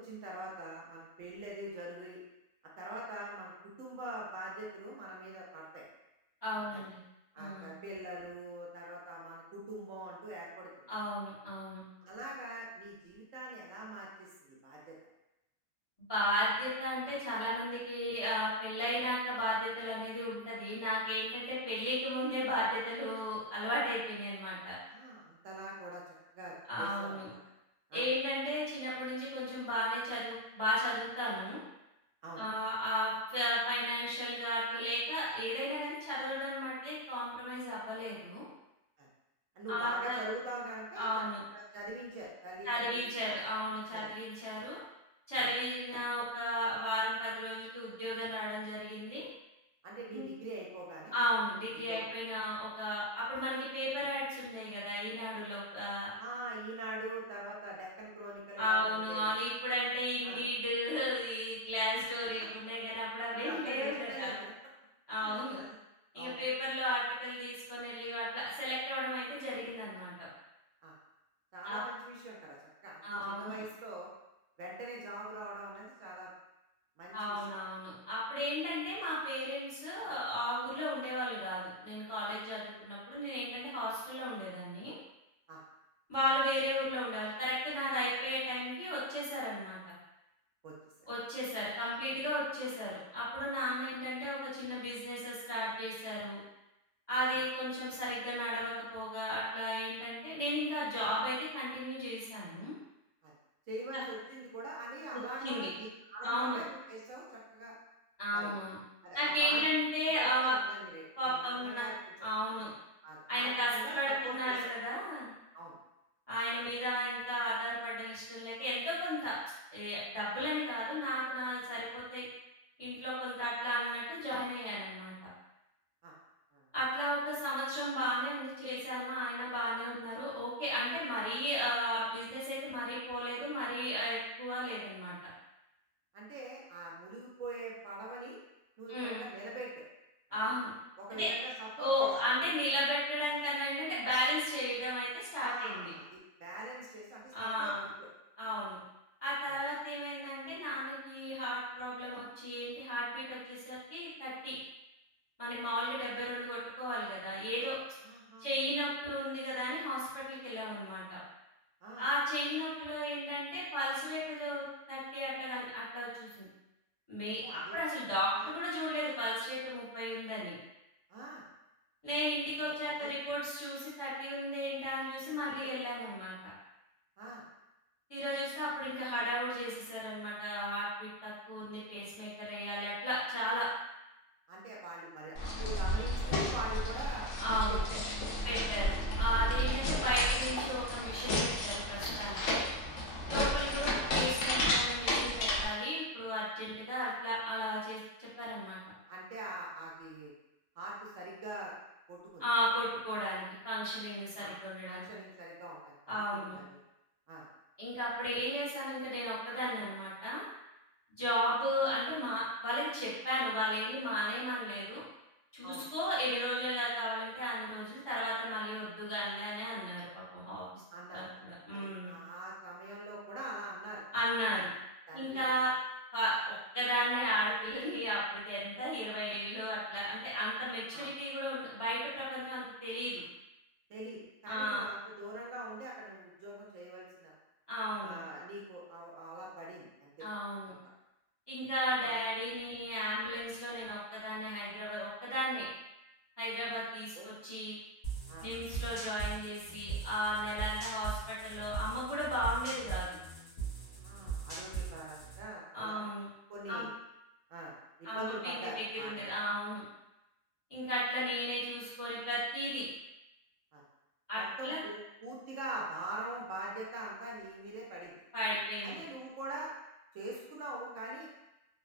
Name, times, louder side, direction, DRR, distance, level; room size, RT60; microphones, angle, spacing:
voice 1, 0.0-2.2 2.8-5.8 6.7-6.8 7.3-10.9 12.0-15.0 24.9-27.4 27.9-28.1 32.2-32.5 39.0-39.1 39.6-41.2 41.5-43.4 43.9-44.1 45.3-45.5 49.8-51.2 51.5-52.2 56.2-59.3 60.2-60.4 62.4-62.5 63.4-64.5 65.2-65.8 66.1-66.4 70.8-70.9 71.5-72.6 72.8-74.1 74.6-76.3 77.0-77.5 85.5-85.6 90.6-90.7 103.2-103.3 103.7-107.7 108.3-108.6 109.0-109.6 110.1-112.3 113.0-114.7 115.5-115.8 126.0-126.1 126.5-126.7 136.1-138.4 138.8-139.8 140.3-140.4 141.0-142.4 145.4-147.7 148.0-148.1 149.5-149.6 158.0-158.5 161.8-162.1 167.4-167.7 168.4-168.5 171.1-171.4 172.6-173.1 177.2-177.4 184.5-187.3 187.7-188.0 188.4-188.8 193.3-193.4 199.1-200.3 200.8-201.7 202.1-202.5 204.4-204.6 204.9-206.8 207.3-207.5 215.6-215.9 220.9-221.4 221.7-224.0 225.1-225.6 230.9-231.1 233.9-237.3 238.0-240.3 240.7-240.8 242.0-242.2 247.1-247.3 248.3-248.5 254.0-256.0 256.5-256.9 257.5-259.3 263.7-263.8 264.4-268.2 268.8-269.7 270.1-271.3, right 1 dB, 80° right, -3 dB, 1.1 m, -44 dB
voice 2, 6.4-7.0 7.4-7.7 10.9-11.8 16.1-24.7 26.7-27.3 27.9-31.6 32.4-38.5 39.7-40.2 41.0-41.4 42.6-44.8 45.3-49.3 50.1-50.2 51.1-56.1 58.6-64.3 65.1-65.6 66.1-70.3 71.6-71.8 73.0-73.6 77.1-84.9 86.1-89.8 91.1-96.4 97.1-102.7 103.9-104.0 105.1-105.7 106.2-106.6 108.2-108.8 109.1-110.6 111.2-111.9 112.2-112.7 113.3-115.3 116.3-119.3 119.7-122.2 122.8-125.3 126.7-135.1 138.9-139.2 140.3-140.7 141.1-141.3 141.8-145.9 147.3-147.9 148.4-148.8 149.2-154.6 155.4-157.8 158.4-161.2 162.0-166.5 167.1-170.5 172.0-176.3 178.1-183.7 187.4-187.8 188.4-192.7 193.3-198.8 202.4-205.1 206.1-206.6 207.8-210.5 211.2-215.0 215.5-220.6 221.1-222.1 224.1-224.7 225.1-225.7 226.1-233.2 234.5-234.9 237.7-238.1 240.2-240.7 241.5-245.6 246.4-247.8 248.4-253.2 255.7-256.3 256.7-256.9 258.0-259.8 260.7-262.9 264.3-264.8 268.3-269.0, equal, 20° left, -11 dB, 0.9 m, -35 dB
sound 1, 185.4-195.7, left 1 dB, 80° left, 1.0 m, -33 dB
sound 2, 248.0-255.4, right 6 dB, 35° left, 1.1 m, -40 dB
2.8 x 2.1 x 2.4 m, 0.90 s
omnidirectional pair, 1.3 m